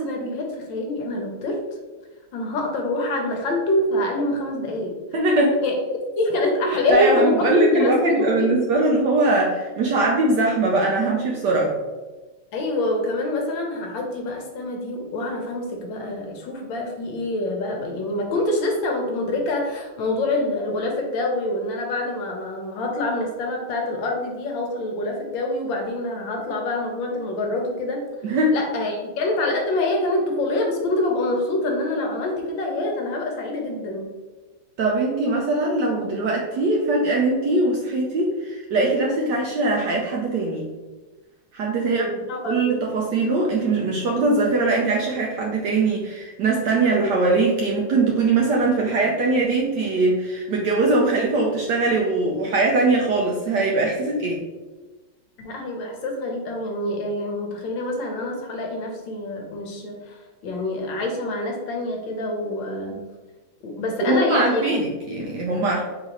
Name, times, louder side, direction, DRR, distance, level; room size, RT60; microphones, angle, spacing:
voice 1, 0.0-1.6 2.3-4.9 5.6-5.8 6.2-8.5 12.5-28.0 28.5-34.1 41.8-42.5 55.4-60.1 60.4-63.0 63.6-64.6, left 2 dB, 70° left, 1 dB, 1.4 m, -25 dB
voice 2, 5.1-5.6 6.9-11.8 28.2-28.6 34.8-40.7 41.5-42.1 42.5-54.4 64.0-65.8, right 2 dB, 70° right, -1 dB, 1.0 m, -21 dB
4.0 x 3.8 x 2.9 m, 1.3 s
omnidirectional pair, 2.3 m